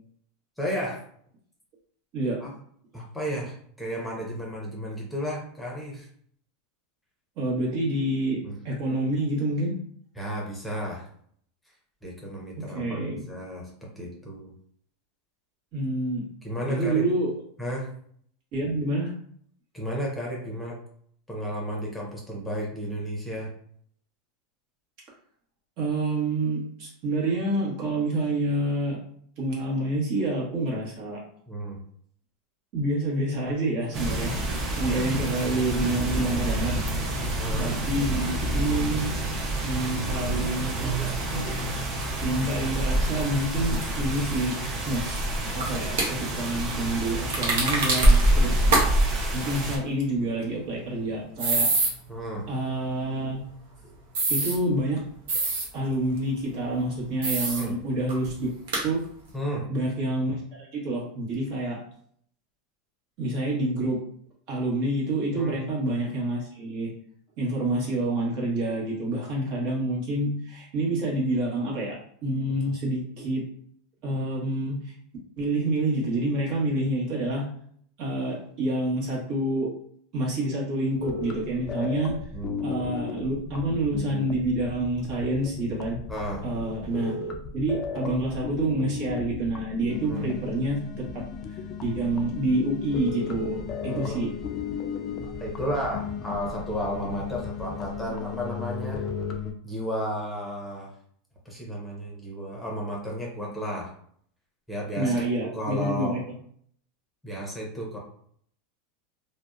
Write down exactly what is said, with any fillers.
Saya Iya. ap- apa ya, kayak manajemen-manajemen gitulah, Kak Arif. Eh, berarti di Hmm. ekonomi gitu mungkin? Ya bisa, di ekonomi Oke. terapan bisa seperti itu. Hmm, Gimana aku Kak Arif? dulu Hah? ya gimana? Gimana Kak Arif? Gimana pengalaman di kampus terbaik di Indonesia? Em, Sebenarnya kalau misalnya pengalamannya sih ya aku ngerasa Hmm. biasa-biasa aja ya sebenarnya. Nggak yang terlalu gimana-gimana banget. Hmm. Tapi mungkin yang paling yang paling terasa mungkin ini sih mas apa ya ketika mungkin di offline magang terus mungkin saat ini juga lagi apply kerja kayak Hmm. eh itu banyak alumni kita maksudnya yang Hmm. udah lulus gitu Hmm. banyak yang share gitu loh jadi kayak misalnya di grup alumni gitu itu Hmm. mereka banyak yang ngasih informasi lowongan kerja gitu bahkan kadang mungkin ini bisa dibilang apa ya hmm, sedikit em, milih-milih gitu jadi mereka milihnya itu adalah eh, yang satu masih di satu lingkup gitu kayak misalnya eh, lu aku kan lulusan di bidang sains gitu kan. Ah. Eh, nah jadi abang kelas aku tuh nge-share gitu nah dia itu Hmm. prefernya tetap yang di U I gitu itu sih. Itulah uh, satu alma mater, satu angkatan, apa namanya, jiwa, apa sih namanya, jiwa alma maternya kuat lah. Ya biasa Nah itu iya bener kalau banget tuh. biasa itu kok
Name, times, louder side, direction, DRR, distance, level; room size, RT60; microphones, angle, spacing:
voice 1, 0.6-1.0 2.4-2.5 2.9-6.1 8.4-8.6 10.2-11.0 12.0-14.5 16.4-17.1 17.6-17.9 19.7-20.8 21.3-23.5 31.5-31.8 34.8-35.1 37.3-37.8 52.1-52.5 57.4-57.8 59.3-59.7 65.4-65.6 72.7-72.8 82.3-83.0 86.1-86.4 90.1-90.3 93.8-94.2 95.4-99.0 99.6-100.9 101.4-103.9 104.7-105.2 105.5-106.2 107.2-108.0, equal, 5° left, -3 dB, 0.7 m, -33 dB
voice 2, 7.4-9.7 12.6-13.2 15.7-16.2 16.7-17.3 18.5-19.1 25.8-29.0 29.4-31.2 32.7-36.7 37.6-39.2 39.6-41.6 42.2-44.6 44.8-45.3 45.5-48.8 49.3-51.7 52.5-53.4 54.3-55.0 55.7-58.5 58.8-59.0 59.7-61.8 63.2-64.0 64.5-66.9 67.4-73.4 74.0-74.9 75.4-77.5 78.0-79.7 80.1-82.2 82.6-86.0 86.4-91.0 91.8-94.3 104.9-106.2, right 1 dB, 55° right, -3 dB, 1.0 m, -28 dB
sound 1, 33.9-49.8, right 1 dB, 40° right, 0.6 m, -27 dB
sound 2, 45.6-46.1 47.3-48.3 48.7-48.8 49.1-49.3 51.4-51.9 54.1-54.6 55.3-55.7 57.2-57.6 58.1-58.2 58.7-58.8, right 3 dB, 80° right, 0.6 m, -24 dB
sound 3, 81.0-99.5, left 6 dB, 35° left, 0.3 m, -35 dB
2.6 x 2.1 x 2.3 m, 0.62 s
supercardioid pair, 115°, 0 cm